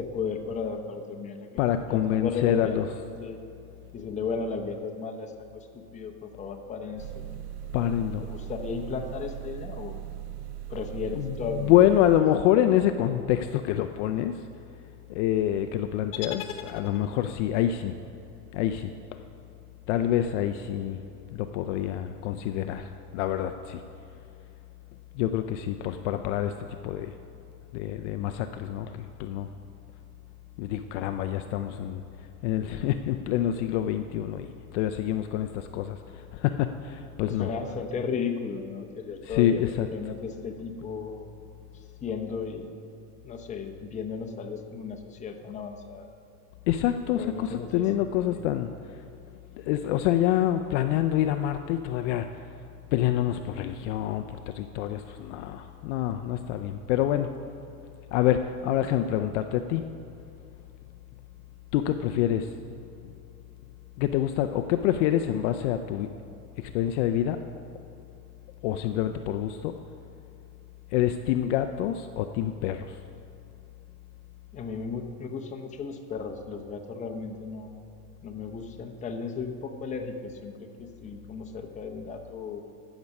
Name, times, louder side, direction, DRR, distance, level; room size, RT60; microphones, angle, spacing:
voice 1, 0.0-3.4 3.9-7.3 8.2-9.9 10.7-12.1 37.4-41.3 42.0-42.7 43.2-46.1 47.1-47.8 48.3-48.4 74.5-77.7 78.2-82.6, left 5 dB, 15° left, 3 dB, 0.8 m, -35 dB
voice 2, 1.6-2.9 7.7-8.2 11.1-14.4 15.1-17.9 18.5-18.9 19.9-21.0 21.3-23.8 25.2-26.5 26.8-27.1 27.7-29.5 30.6-32.0 32.4-36.0 36.3-37.5 39.2-39.9 46.7-48.7 49.7-52.3 52.9-57.4 58.1-59.8 61.7-62.5 64.0-66.1 66.7-67.4 68.6-69.7 70.9-73.0, left 11 dB, 50° left, 7 dB, 0.5 m, -26 dB
sound 1, 7.0-12.2, right 12 dB, 70° right, 0.6 m, -39 dB
sound 2, 16.1-17.4, left 9 dB, 70° left, 1.0 m, -38 dB
13.5 x 6.1 x 5.3 m, 2.8 s
supercardioid pair, 125°, 45 cm